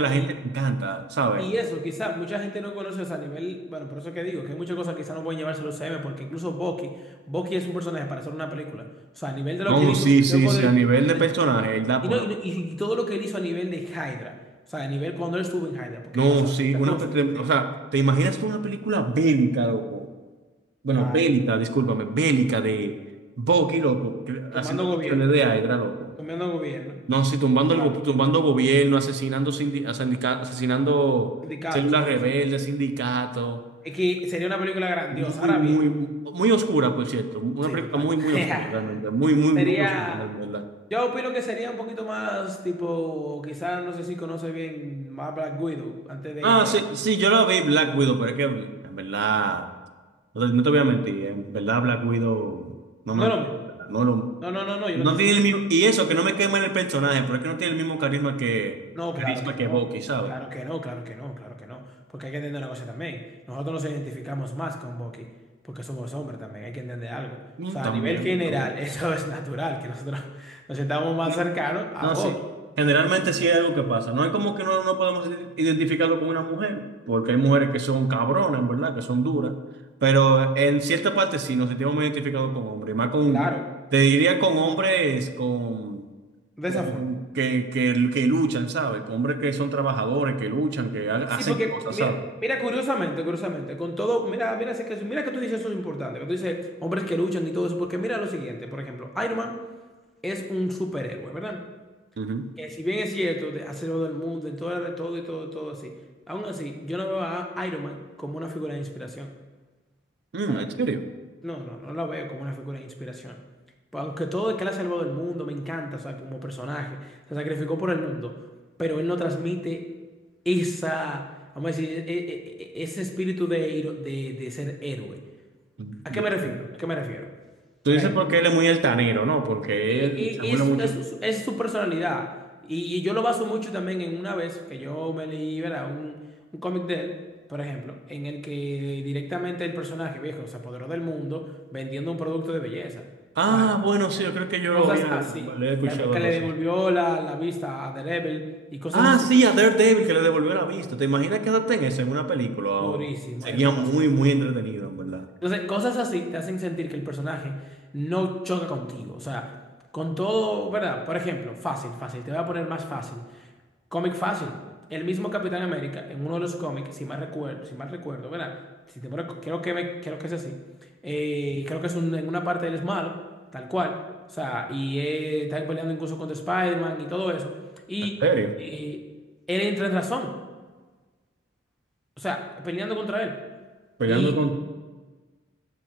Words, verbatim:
la gente le encanta, ¿sabes? Y eso, quizás mucha gente no conoce eso a nivel, bueno, por eso que digo, que hay muchas cosas que quizás no pueden llevarse los U C M, porque incluso Bucky, Bucky es un personaje para hacer una película. O sea, a nivel de lo no, que él hizo, sí, sí, sí, a nivel de personaje. Él da y, no, y, y todo lo que él hizo a nivel de Hydra. O sea, a nivel cuando él estuvo en Hydra. No, sí, una, o sea, ¿te imaginas una película bélica, loco? Bueno, ah, bélica, discúlpame, bélica de Bucky, loco. Haciendo gobierno de Hydra, loco. Tumbando gobierno. No, sí, tumbando, el, tumbando gobierno, asesinando, sindi, asesinando células rebeldes, sindicatos. Es que sería una película grandiosa. Muy, muy, muy, muy oscura, por cierto. Una sí. película muy, muy oscura, realmente. Muy, muy, sería, muy oscura, ¿verdad? Yo opino que sería un poquito más, tipo, quizás, no sé si conoce bien más Black Widow. Antes de ah, sí, sí, yo lo vi Black Widow, pero es que, en verdad, no te voy a mentir, en verdad Black Widow no me... No, no. No, no, no, no, no, yo no, no tiene el mismo, y eso, que no me quema en el personaje, pero es que no tiene el mismo carisma que no, claro carisma que, que no, Bucky, ¿sabes? Claro que no, claro que no, claro que no, porque hay que entender una cosa también, nosotros nos identificamos más con Bucky, porque somos hombres también, hay que entender algo, o sea, también, a nivel general, también. Eso es natural, que nosotros nos sentamos más cercanos a no, Bucky. Sí. Generalmente sí es algo que pasa, no es como que no, no podemos identificarlo con una mujer, porque hay mujeres que son cabronas, ¿verdad?, que son duras, pero en cierta parte sí nos sentimos muy identificados con hombres, más con, claro. Te diría con hombres con, de esa forma. Que, que, que luchan, ¿sabes? Con hombres que son trabajadores, que luchan, que hacen sí, porque, cosas, mira, ¿sabes? Mira, curiosamente, curiosamente, con todo, mira, mira, mira que tú dices eso es importante, que tú dices hombres que luchan y todo eso, porque mira lo siguiente, por ejemplo, Iron Man es un superhéroe, ¿verdad? Uh-huh. Que si bien es cierto, de hacerlo del mundo, de todo, de todo y todo, todo así, aún así, yo no veo a Iron Man como una figura de inspiración. Mm, ¿en serio? No, no, no la veo como una figura de inspiración. Aunque todo el que le ha salvado del mundo me encanta, o sea, como personaje, se sacrificó por el mundo, pero él no transmite esa, vamos a decir, ese espíritu de, de, de ser héroe. ¿A qué me refiero? ¿A qué me refiero? Tú dices porque él es muy altanero, ¿no? Porque él y, y es, mucho... es, es su personalidad. Y, y yo lo baso mucho también en una vez que yo me leí, ¿verdad? Un, un cómic de él, por ejemplo, en el que directamente el personaje viejo se apoderó del mundo vendiendo un producto de belleza. Ah, ah bueno, sí, yo creo que yo lo vi. Así, le que le devolvió la, la vista a Daredevil y cosas Ah, así. sí, a Daredevil que le devolvió la vista. ¿Te imaginas que adapten eso en una película? Durísimo. Sería muy, muy entretenido, en verdad. Entonces, cosas así te hacen sentir que el personaje no choca contigo. O sea, con todo, ¿verdad? Por ejemplo, fácil, fácil. Te voy a poner más fácil. Cómic fácil. El mismo Capitán América, en uno de los cómics, si mal recuerdo, si mal recuerdo, ¿verdad? Si te creo que, me, creo que es así. Eh, creo que es un, en una parte él es malo, tal cual. O sea, y eh, está peleando incluso contra Spider-Man y todo eso. Y eh, él entra en razón. O sea, peleando contra él. Peleando y, con...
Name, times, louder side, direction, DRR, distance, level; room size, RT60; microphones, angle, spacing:
voice 1, 0.0-1.5 9.7-12.2 16.1-20.1 20.8-23.0 23.4-26.1 27.1-31.3 31.7-33.6 35.1-40.6 46.4-49.7 50.3-52.7 53.1-53.3 53.9-54.3 54.9-58.8 59.2-60.3 67.6-68.3 71.3-71.4 72.0-72.3 72.8-79.6 80.0-83.4 83.9-86.0 86.7-91.5 92.0-92.2 102.2-102.5 110.3-111.0 125.8-126.3 127.8-130.9 143.4-146.3 148.9-153.0 153.4-155.2 178.2-178.5 184.0-184.5, right 4 dB, 60° right, 10 dB, 0.4 m, -23 dB
voice 2, 1.4-7.0 7.3-8.9 9.2-10.0 10.3-10.7 11.1-11.2 12.0-14.3 14.7-16.3 16.9-17.5 21.0-21.2 24.5-25.3 26.2-27.0 27.8-27.9 31.4-32.1 33.8-35.7 37.6-39.0 39.6-40.3 40.9-46.8 53.1-53.5 54.4-55.5 59.0-59.8 60.3-61.8 62.1-63.2 63.5-65.3 65.7-67.4 67.7-72.4 83.3-83.6 86.6-87.1 91.4-92.2 92.4-99.6 100.2-101.6 102.6-105.9 106.3-109.3 110.5-110.7 111.4-113.4 113.9-118.3 118.8-119.8 120.5-121.3 121.6-125.2 126.0-127.3 127.9-128.1 129.9-132.3 132.6-136.2 136.5-137.2 137.5-143.1 143.5-143.7 144.2-144.3 144.7-145.5 145.8-148.4 148.7-149.2 152.8-153.9 155.4-157.6 157.9-159.5 159.9-163.2 163.9-164.6 164.9-168.5 169.0-170.6 171.0-173.2 173.5-174.0 174.3-177.5 177.9-178.2 178.6-179.0 179.5-180.3 182.2-183.4 184.1-184.3, equal, ahead, 1 dB, 0.5 m, -29 dB
6.3 x 4.4 x 5.8 m, 1.3 s
head